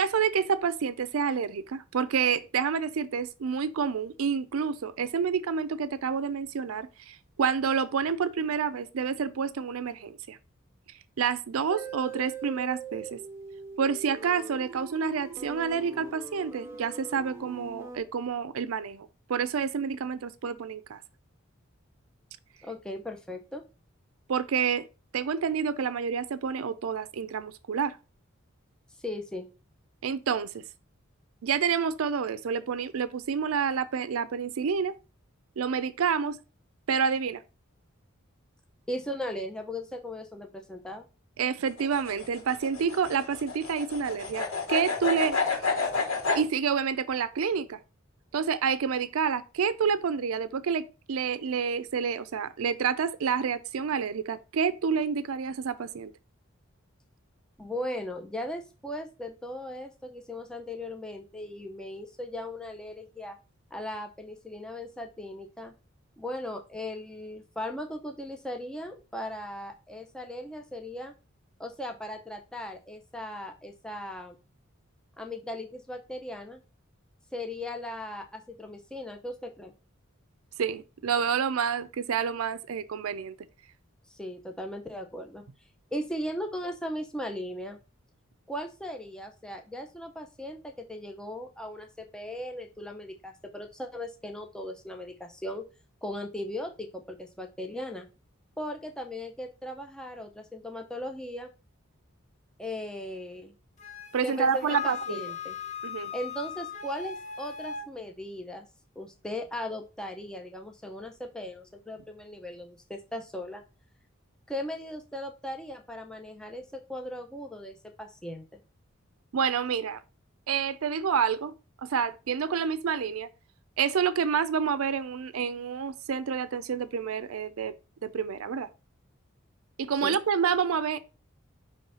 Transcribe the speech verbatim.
caso de que esa paciente sea alérgica, porque déjame decirte, es muy común, incluso ese medicamento que te acabo de mencionar, cuando lo ponen por primera vez, debe ser puesto en una emergencia. Las dos o tres primeras veces. Por si acaso le causa una reacción alérgica al paciente, ya se sabe cómo, eh, cómo el manejo. Por eso ese medicamento se puede poner en casa. Ok, perfecto. Porque tengo entendido que la mayoría se pone o todas intramuscular. Sí, sí. Entonces, ya tenemos todo eso. Le, poni, le pusimos la, la, la penicilina, lo medicamos, pero adivina. Hizo una alergia, porque tú sabes cómo ellos son de presentado. Efectivamente, el pacientico, la pacientita hizo una alergia. ¿Qué tú le...? Y sigue obviamente con la clínica. Entonces hay que medicarla. ¿Qué tú le pondrías después que le, le, le, se le, o sea, le tratas la reacción alérgica? ¿Qué tú le indicarías a esa paciente? Bueno, ya después de todo esto que hicimos anteriormente y me hizo ya una alergia a la penicilina benzatínica, bueno, el fármaco que utilizaría para esa alergia sería, o sea, para tratar esa, esa amigdalitis bacteriana, sería la acitromicina. ¿Qué usted cree? Sí, lo veo lo más, que sea lo más eh, conveniente. Sí, totalmente de acuerdo. Y siguiendo con esa misma línea, ¿cuál sería? O sea, ya es una paciente que te llegó a una C P N, tú la medicaste, pero tú sabes que no todo es la medicación con antibiótico porque es bacteriana, porque también hay que trabajar otra sintomatología eh, presentada por la paciente. Uh-huh. Entonces, ¿cuáles otras medidas usted adoptaría, digamos, en una C P N, un centro de primer nivel, donde usted está sola? ¿Qué medida usted adoptaría para manejar ese cuadro agudo de ese paciente? Bueno, mira, eh, te digo algo, o sea, yendo con la misma línea, eso es lo que más vamos a ver en un, en un centro de atención de, primer, eh, de, de primera, ¿verdad? Y como sí. es lo que más vamos a ver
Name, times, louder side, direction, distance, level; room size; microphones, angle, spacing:
voice 1, 0.0-10.4 11.2-13.2 13.8-21.0 24.3-24.9 25.1-28.0 30.0-30.6 31.4-34.9 35.6-36.4 36.9-37.4 41.4-44.4 44.7-45.4 46.3-47.8 48.3-56.1 80.6-83.4 104.1-105.2 105.8-106.1 119.3-120.0 120.5-121.5 121.8-123.3 123.8-127.7 128.0-128.7 129.8-131.0, right 6 dB, 85° right, 0.4 m, -28 dB
sound 1, 11.7-18.0, right 5 dB, 15° right, 0.9 m, -42 dB
voice 2, 22.6-23.6 29.0-29.5 38.9-41.0 57.6-63.3 63.7-65.7 66.2-71.1 71.6-74.4 75.2-76.6 77.3-79.7 84.1-85.4 85.9-87.8 88.5-95.7 96.0-98.1 98.6-101.5 102.6-103.5 104.2-105.6 106.1-108.6 109.0-113.6 114.5-118.6 130.0-130.2, left 1 dB, 5° left, 0.6 m, -38 dB
sound 2, 41.7-46.4, left 4 dB, 80° left, 1.9 m, -30 dB
Wind instrument woodwind instrument, 103.8-107.9, left 6 dB, 35° left, 0.8 m, -38 dB
5.5 x 3.2 x 5.4 m
head